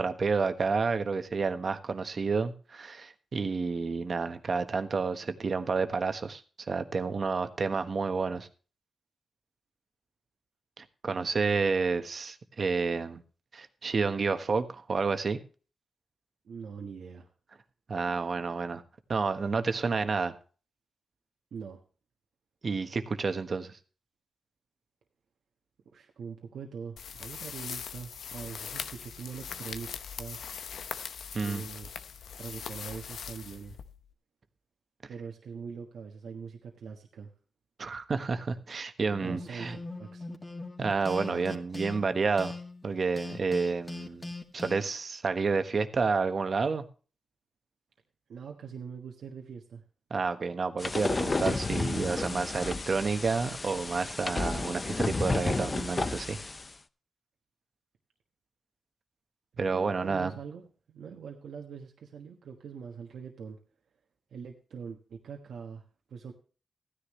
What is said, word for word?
rapero de acá, creo que sería el más conocido. Y nada, cada tanto se tira un par de parazos. O sea, tem- unos temas muy buenos. ¿Conoces eh, She Don't Give a Fuck o algo así? No, ni idea. Ah, bueno, bueno. No, no te suena de nada. No. ¿Y qué escuchas entonces? Uf, como un poco de todo. Algo realista. A veces escucho como electrónica. Mm, Eh, reggaetón a veces también. Pero es que es muy loca. A veces hay música clásica. O Bien. soundtracks. Ah, bueno, bien, bien variado. Porque eh, ¿solés salir de fiesta a algún lado? No, casi no me gusta ir de fiesta. Ah, ok, no, porque te iba a preguntar si ibas a más a electrónica o más a una fiesta tipo de reggaetón, una cosa así. Pero bueno, Yo cuando nada. salgo, no, igual con las veces que salió, creo que es más al reggaetón. Electrónica acá, pues son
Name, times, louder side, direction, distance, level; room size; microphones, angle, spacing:
voice 1, 0.0-6.4 6.7-8.5 10.8-13.2 13.5-15.4 17.9-18.8 19.1-20.3 22.6-23.8 31.3-31.6 37.8-39.7 40.8-42.6 42.8-46.8 50.1-56.4 59.6-60.3, right 4 dB, 55° right, 1.3 m, -30 dB
voice 2, 16.4-17.3 21.5-21.8 25.9-29.9 30.2-30.4 31.4-31.9 32.4-33.8 35.1-37.3 39.2-40.3 48.3-49.8 59.5-63.6 64.3-66.3, right 6 dB, 85° right, 1.4 m, -43 dB
sound 1, 27.0-34.1, left 7 dB, 90° left, 0.8 m, -41 dB
sound 2, 39.1-42.8 43.2-44.8, left 2 dB, 20° left, 2.4 m, -40 dB
sound 3, 50.8-56.7, left 3 dB, 35° left, 0.7 m, -32 dB
15.0 x 10.0 x 3.2 m
cardioid pair, 65°, 0 cm